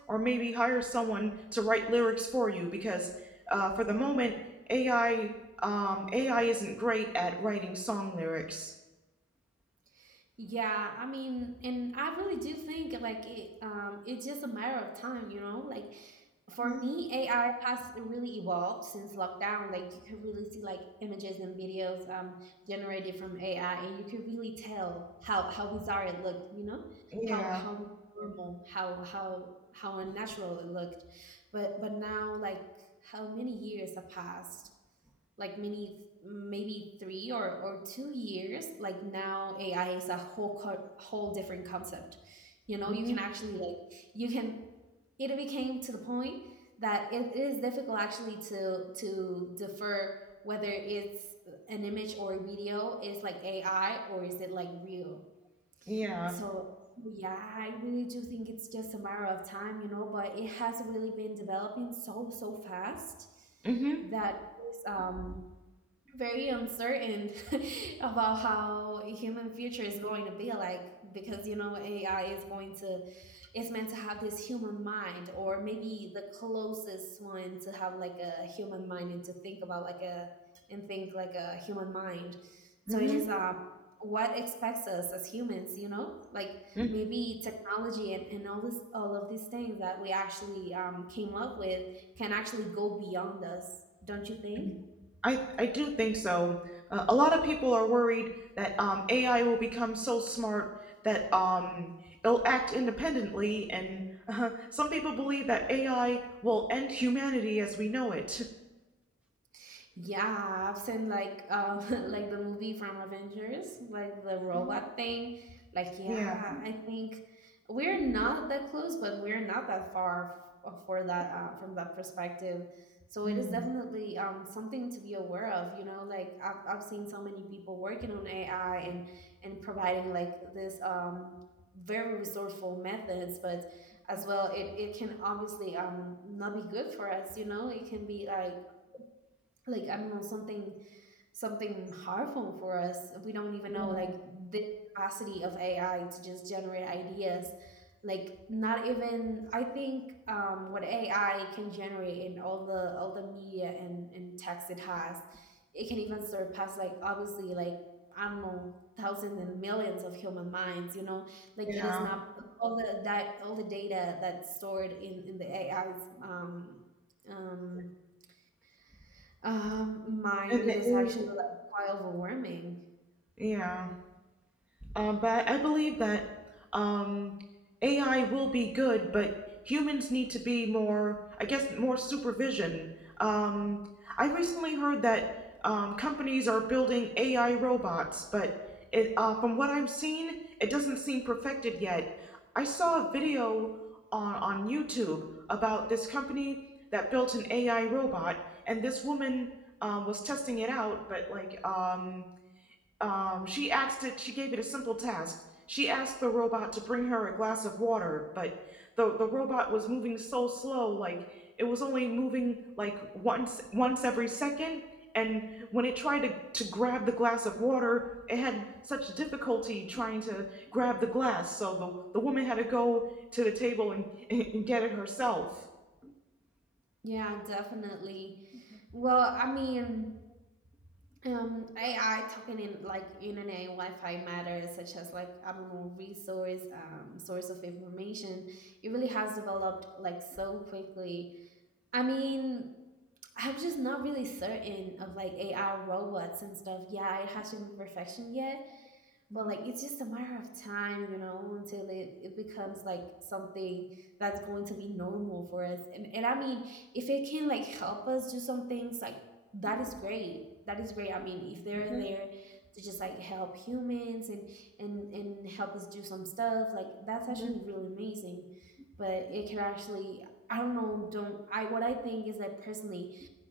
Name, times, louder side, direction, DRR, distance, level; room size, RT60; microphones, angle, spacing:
voice 1, 0.1-3.1 3.5-4.3 4.7-5.3 5.6-8.7 16.6-16.8 27.1-27.6 42.9-43.2 55.9-56.4 63.6-64.0 82.9-83.2 86.8-86.9 94.6-94.7 95.2-98.3 98.6-100.7 101.0-101.9 102.2-104.0 104.3-108.5 114.5-114.8 116.1-116.6 123.2-123.6 143.7-144.1 161.7-162.1 167.7-167.8 170.5-171.1 173.4-173.9 174.9-176.2 176.7-177.3 177.8-179.3 179.6-185.3 185.6-188.5 188.9-190.3 190.6-193.7 194.1-196.6 196.9-198.4 198.7-199.5 199.8-202.2 203.0-205.3 205.7-211.2 211.6-214.8 215.1-223.0 223.3-225.6 226.0-226.1 249.4-249.5 261.9-262.1 267.3-267.5, right 1 dB, 5° right, 0 dB, 1.1 m, -31 dB
voice 2, 10.0-16.2 16.5-26.8 27.3-27.8 28.1-32.6 33.0-34.4 35.4-35.9 36.2-44.6 45.2-46.4 46.8-50.1 50.4-51.1 51.5-55.2 55.8-63.0 63.7-65.5 66.1-80.3 80.7-83.6 84.0-93.6 94.0-94.7 109.5-120.3 120.6-122.6 123.1-131.3 131.7-138.5 139.7-141.0 141.4-144.6 144.9-148.2 148.5-155.5 155.7-157.7 158.1-158.7 159.0-166.8 167.2-167.9 169.1-172.8 227.0-230.1 231.2-241.2 241.9-242.7 243.4-248.9 249.3-253.0 253.3-253.9 254.2-259.2 259.5-260.4 260.7-268.4 269.0-273.3, right 2 dB, 40° right, 3 dB, 1.1 m, -36 dB
15.5 x 5.9 x 9.1 m, 1.1 s
head